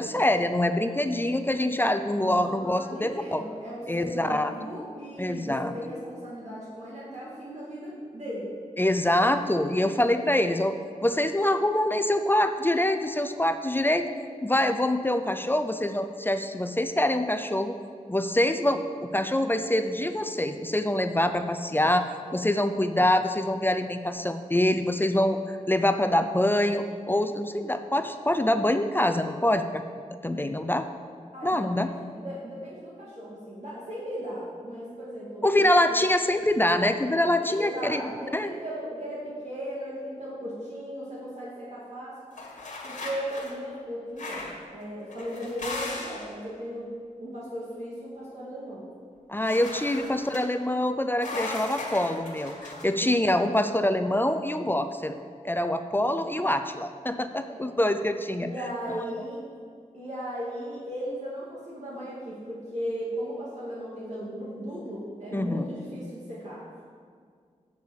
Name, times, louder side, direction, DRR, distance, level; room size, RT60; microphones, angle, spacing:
voice 1, 0.0-3.5 3.9-4.5 5.2-5.7 8.8-10.8 11.0-14.1 14.4-17.7 18.1-29.8 30.2-30.9 31.4-31.9 35.4-38.0 38.3-38.5 49.3-55.2 55.4-58.5 65.3-65.7, left 1 dB, 15° left, 8 dB, 0.5 m, -25 dB
voice 2, 2.2-8.5 31.3-35.9 37.4-42.2 42.8-46.9 47.2-48.9 53.0-53.3 57.5-57.7 58.4-59.4 59.9-66.6, equal, 60° right, -8 dB, 2.3 m, -37 dB
sound 1, 42.3-43.5 44.2-44.6 45.1-46.3 49.4-50.4 51.2-52.8, left 3 dB, 70° left, 1.9 m, -37 dB
8.2 x 7.2 x 6.4 m, 2.1 s
wide cardioid pair, 90°, 13 cm